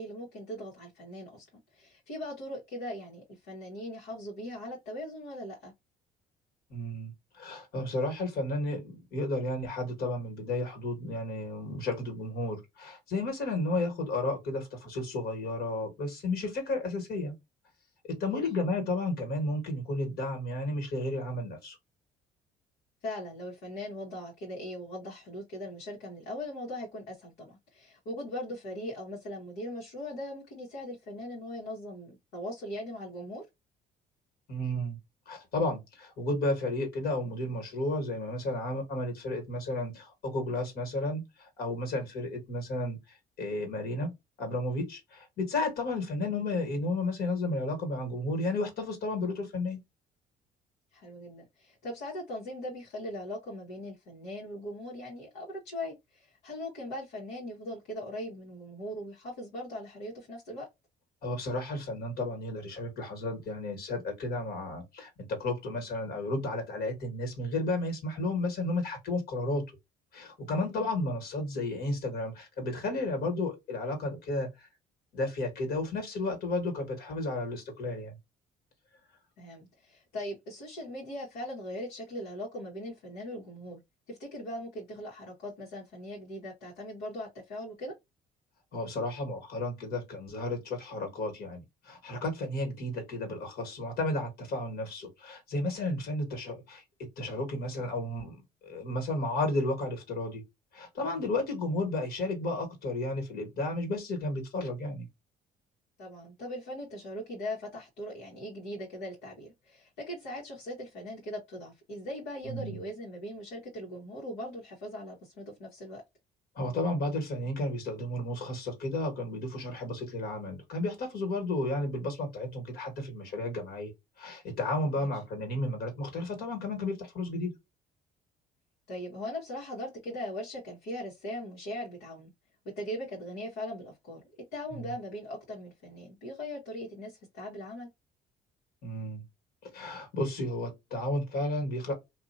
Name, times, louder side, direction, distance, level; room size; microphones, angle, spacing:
voice 1, 0.0-1.5 1.7-5.7 18.2-18.4 23.0-33.4 50.9-60.7 70.6-71.0 79.4-83.8 84.1-87.9 106.0-116.0 125.0-125.1 128.9-132.3 132.6-134.2 134.5-137.9, left 1 dB, 85° left, 1.5 m, -40 dB
voice 2, 6.7-17.4 18.1-21.8 34.5-35.0 35.3-43.0 43.4-44.1 44.4-49.8 61.2-69.6 70.1-74.7 75.1-78.2 88.7-100.4 100.7-105.1 112.4-112.8 116.6-123.9 124.2-127.6 138.8-139.2 139.7-141.9, left 2 dB, 65° left, 1.8 m, -33 dB
2.7 x 2.7 x 2.7 m
cardioid pair, 110°, 17 cm